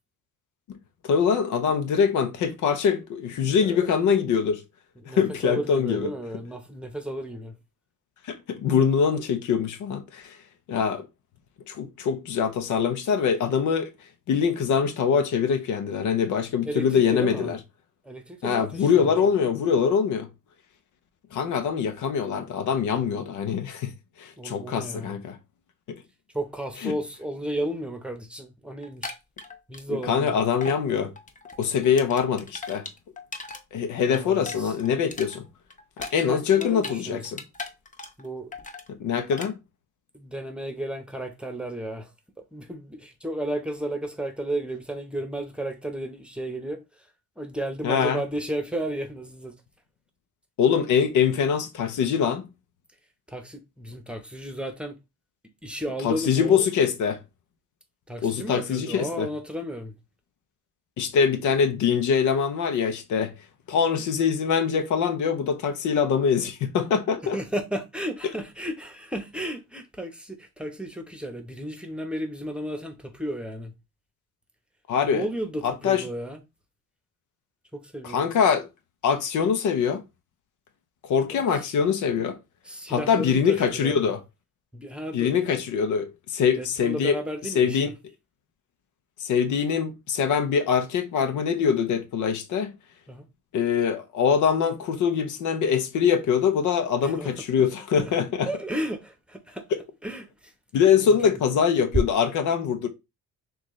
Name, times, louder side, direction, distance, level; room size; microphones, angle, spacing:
voice 1, 1.0-4.6 5.1-6.1 8.2-10.4 10.7-11.1 11.7-13.9 14.3-17.6 18.4-20.3 21.3-23.9 24.2-25.4 25.9-26.0 26.8-26.9 29.9-31.1 31.6-32.9 33.7-35.5 36.1-37.4 39.0-39.6 47.8-48.2 50.6-52.5 56.0-57.2 58.2-59.3 61.0-63.3 63.7-67.4 74.9-75.2 75.6-76.0 78.0-78.7 79.0-80.0 81.0-82.4 82.9-84.2 85.1-87.2 87.5-87.9 89.2-92.7 93.5-98.5 99.7-99.8 100.7-102.9, left 7 dB, 80° left, 0.8 m, -23 dB
voice 2, 3.4-3.9 5.0-7.5 16.7-17.5 18.0-19.1 24.4-25.2 26.3-29.2 29.7-30.4 34.0-34.8 36.0-37.4 38.2-38.5 40.1-42.1 42.5-47.1 47.4-49.5 53.3-54.9 55.6-56.7 58.1-60.0 67.2-73.7 75.0-76.4 77.7-78.3 81.2-81.7 82.6-84.2 84.7-85.4 86.6-87.9 93.1-93.3 97.0-97.3 98.0-98.1 98.5-99.6 100.0-100.5 101.0-101.4, right 1 dB, 5° right, 1.0 m, -33 dB
sound 1, 28.8-30.3 30.6-30.8 31.2-33.6 33.9-37.0 37.3-38.3 38.5-38.9 39.3-39.5, left 4 dB, 25° left, 0.8 m, -38 dB
6.2 x 2.5 x 3.1 m
cardioid pair, 90°, 30 cm